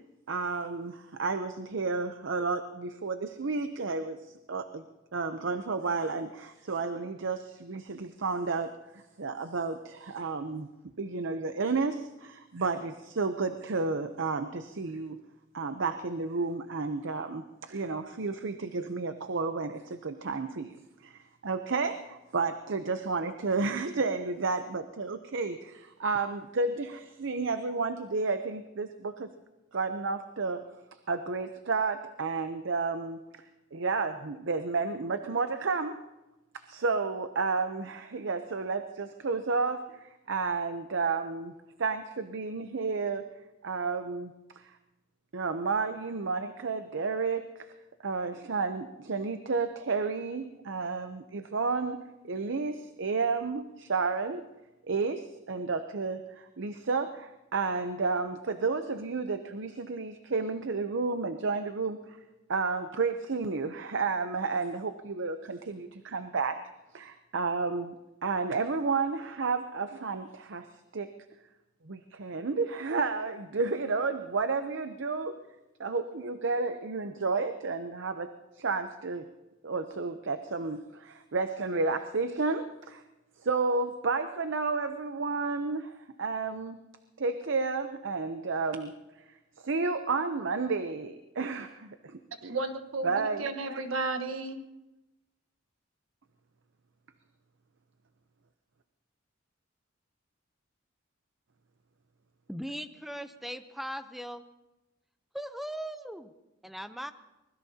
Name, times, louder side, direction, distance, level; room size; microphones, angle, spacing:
voice 1, 0.3-4.2 4.5-4.8 5.1-10.7 11.0-15.2 15.5-20.7 21.0-29.3 29.7-30.6 31.1-33.2 33.7-36.0 36.7-41.5 41.8-43.2 43.6-44.6 45.3-47.5 48.0-52.0 52.2-54.4 54.9-62.2 62.5-66.6 66.9-67.9 68.2-70.7 70.9-71.1 71.9-75.3 75.8-79.3 79.6-83.0 83.4-86.8 87.2-88.9 89.6-92.5 93.0-93.8, right 4 dB, 65° right, 0.7 m, -31 dB
voice 2, 92.4-94.6, right 3 dB, 80° right, 1.3 m, -33 dB
voice 3, 102.5-104.4 105.3-106.3 106.6-107.1, equal, ahead, 0.7 m, -39 dB
24.5 x 20.0 x 2.9 m
head